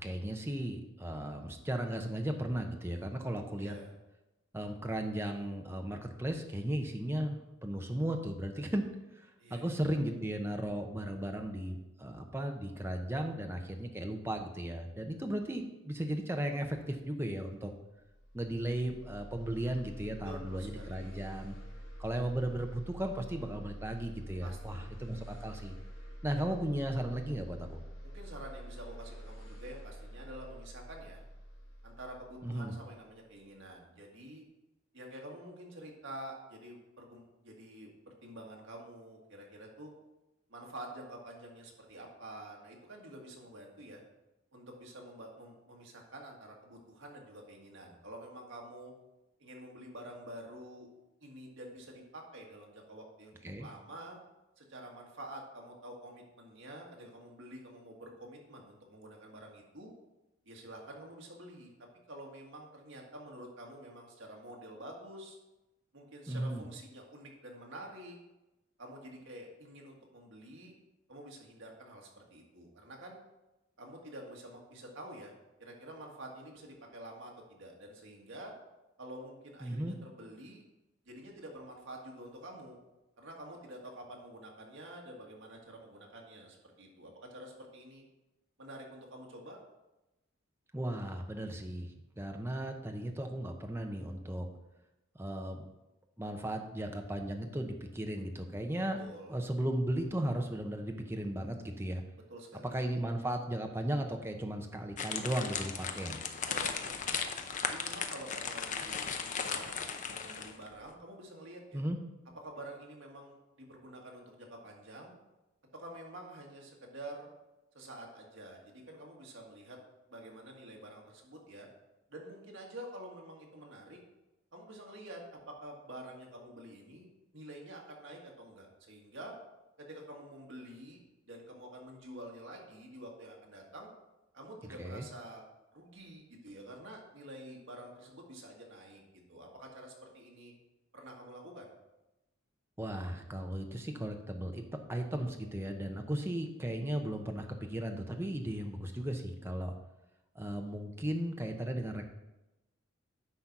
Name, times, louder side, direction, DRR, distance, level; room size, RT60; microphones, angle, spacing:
voice 1, 0.0-3.8 4.5-8.8 9.2-17.7 18.3-21.6 22.0-25.8 26.2-27.8 32.4-32.7 53.4-53.7 66.3-66.6 79.6-80.0 90.7-94.5 95.2-95.6 96.2-99.0 99.3-102.0 102.7-106.2 111.7-112.0 134.8-135.0 142.8-144.6 144.9-149.7 150.3-152.1, right 1 dB, 10° right, 4 dB, 0.8 m, -36 dB
voice 2, 3.6-3.9 9.4-9.8 20.2-21.3 24.4-25.0 28.0-31.2 31.8-34.4 34.9-39.9 40.5-44.0 44.5-48.9 49.4-50.9 51.2-54.2 54.6-59.9 60.5-61.7 62.1-65.4 65.9-68.2 68.8-70.7 71.1-73.2 73.8-75.3 75.6-78.5 79.0-80.6 81.1-82.8 83.2-88.0 88.6-89.6 99.0-99.3 102.3-102.8 106.5-111.8 112.4-115.2 115.7-117.3 117.7-119.8 120.1-121.7 122.1-124.0 124.5-129.3 129.8-133.9 134.3-135.4 135.7-139.0 139.3-140.6 140.9-141.7, right 1 dB, 70° right, -1 dB, 1.8 m, -48 dB
sound 1, 18.0-33.4, equal, 90° left, 2.9 m, -47 dB
sound 2, 105.0-110.7, left 6 dB, 40° left, 0.6 m, -37 dB
9.8 x 4.1 x 6.0 m, 0.99 s
head